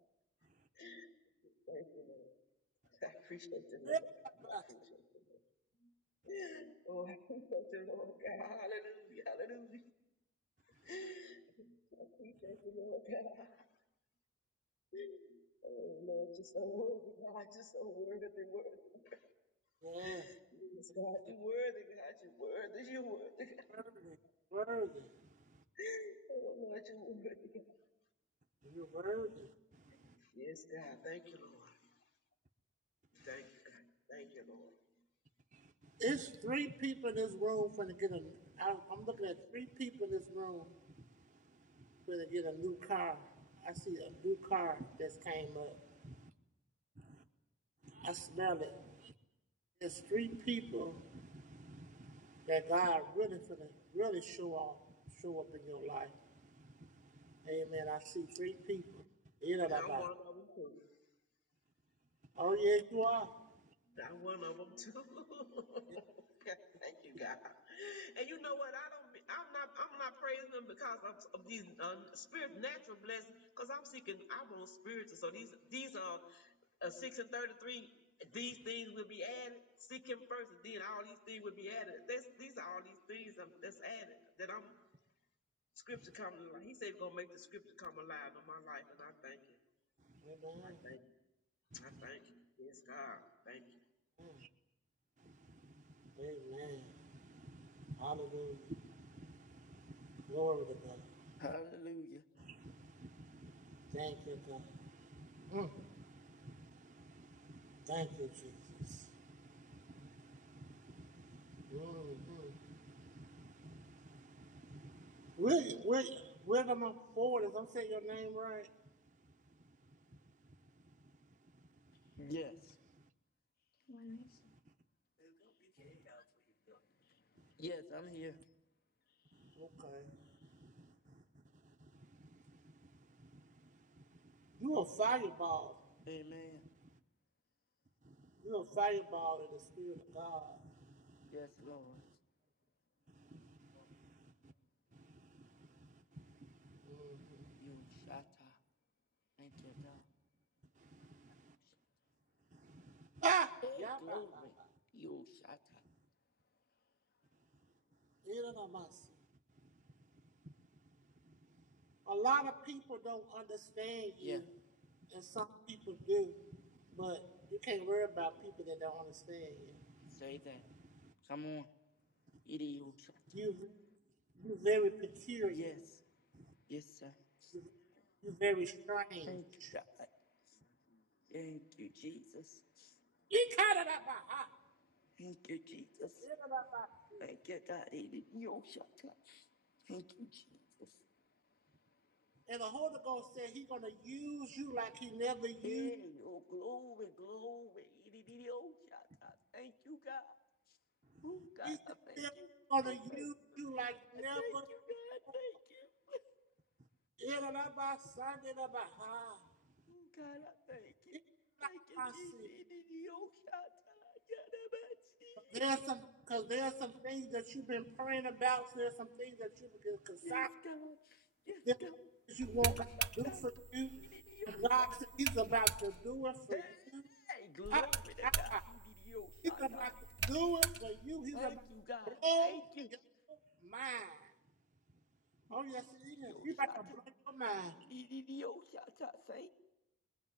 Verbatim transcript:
Thank you, Lord. I appreciate you, Lord. I appreciate you, Lord. Oh, I appreciate you, Lord God. Hallelujah. Hallelujah. I appreciate you, Lord God. Oh, Lord, you're so worthy, God. You're so worthy, worthy. Yes. Yes, God, you're worthy, God. You're worthy. You're worthy, God. Worthy. Worthy. Oh, Lord, you're worthy, God. You're worthy. Yes, God. Thank you, Lord. Thank you, God. Thank you, Lord. It's three people in this room for to get a. I'm looking at three people in this room for to get a new car. I see a new car that's came up. I smell it. There's three people that God really finna really show off, show up in your life. Amen. I see three people. You know that about. Oh yeah, you are. I'm one of them too. Thank you, God. And you know what? I don't. I'm not. I'm not praising them because of, of these uh, spirit natural blessings. Because I'm seeking. I want spiritual. So these these are uh, six and thirty-three. These things will be added. Seek Him first, and then all these things will be added. That's these are all these things um, that's added. That I'm scripture coming alive. He said we're gonna make the scripture come alive in my life, and I thank you. Amen. I thank you. I thank you. Yes, God. Thank you. Amen. Hallelujah. Glory to God. Hallelujah. Thank you, God. Mm. Thank you, Jesus. Mm-hmm. Where, where, where am I forward? Is I'm saying your name right? Yes. Yes, I'm here. Okay. You a fireball. Amen. You're a fireball in the Spirit of God. Yes, Lord. Mm-hmm. You shatta. Thank you, God. Ah! Hey, yeah, glory. You shatta. A lot of people don't understand you, yeah. And some people do, but you can't worry about people that don't understand you. Say that. Come on. It is you. You're very peculiar. Yes. Yes, sir. You're, you're very strange. Thank you, God. Thank you, Jesus. Thank you, Jesus. Thank you, God. Thank you, Jesus. And the Holy Ghost said He's going to use you like He never used. Hey, oh, glory, glory. Thank you, God. Oh, God, He's going to use you like never. Thank you, God. Thank you. Oh, God, I thank you. Thank you, There's some, because there's some things that you've been praying about. So there's some things that you've been concerned. Yes, God. Yes, you want God to do for you. And God said He's about to do it for you. Hey, glory I, to God. I, I, he's about to do it for you. He's Thank about you, God. to blow Thank you. your mind. Oh, yes, He is. He's about to blow your mind. Thank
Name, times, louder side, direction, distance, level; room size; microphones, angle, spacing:
voice 1, 0.8-1.1 1.4-2.3 3.0-4.0 4.4-5.0 5.3-5.4 5.8-5.9 6.2-9.8 10.8-13.5 14.9-19.2 20.0-23.7 25.8-27.6 29.9-31.7 33.1-34.7 59.7-60.8 63.9-66.1 66.4-76.5 76.8-77.9 78.2-84.7 85.8-89.6 90.6-91.0 91.7-93.8, left 3 dB, 70° left, 2.3 m, -46 dB
voice 2, 19.8-20.2 24.0-24.2 24.5-25.1 28.6-29.5 35.5-35.6 36.0-40.7 42.1-45.7 46.1-46.3 47.8-49.1 49.8-54.8 55.2-56.1 56.6-56.9 57.4-59.0 59.4-60.1 62.4-63.3 90.2-90.8 91.9-92.1 94.2-94.5 95.2-95.4 95.6-95.7 96.0-101.4 102.4-118.7 129.4-130.2 130.6-130.9 132.2-132.6 133.2-133.4 134.5-135.7 138.4-140.7 141.2-141.3 143.3-143.5 145.2-145.3 145.6-145.9 146.2-148.1 149.5-149.8 150.9-151.3 152.6-152.9 153.2-153.5 153.8-154.2 158.2-158.9 162.1-164.4 165.1-166.3 166.9-167.2 167.5-170.2 171.0-171.1 173.3-173.7 174.4-175.6 176.3-176.4 177.5-177.7 178.2-179.3 179.6-179.7 183.3-184.5 186.2-187.2 192.5-195.9 201.6-201.8 202.2-202.3 202.7-204.6 207.2-209.4 211.6-211.7 212.0-212.5 215.5-220.5 221.7-221.8 222.3-222.8 223.2-223.9 224.5-224.9 225.2-226.6 227.7-227.9 228.2-228.6 229.6-229.9 230.3-231.6 232.2-232.6 233.3-233.4 233.6-234.3 235.5-236.9 237.3-237.7, right 3 dB, 40° right, 1.1 m, -40 dB
voice 3, 101.4-102.4 122.2-122.8 123.9-124.5 125.2-126.2 126.7-126.8 127.1-127.2 127.6-128.4 136.1-136.6 141.3-142.1 143.7-143.9 147.6-148.6 149.4-150.1 153.6-154.5 154.9-155.8 164.2-164.4 170.1-170.6 171.2-171.7 172.5-173.2 175.5-175.8 176.7-177.6 177.9-178.1 179.3-179.4 179.7-180.1 180.5-180.6 180.9-181.0 181.3-183.0 185.2-186.3 187.2-189.5 189.8-191.0 195.6-200.4 201.2-202.5 202.8-203.3 203.5-203.6 204.1-206.2 209.9-211.2 211.6-215.6 220.2-221.9 222.4-223.4 224.0-224.9 226.5-229.9 231.3-232.9 235.5-235.6 236.2-236.8 237.9-239.5, left 2 dB, 50° left, 0.9 m, -49 dB
sound 1, 222.4-226.2 227.6-231.8, right 7 dB, 65° right, 1.3 m, -42 dB
24.0 x 22.0 x 9.8 m
head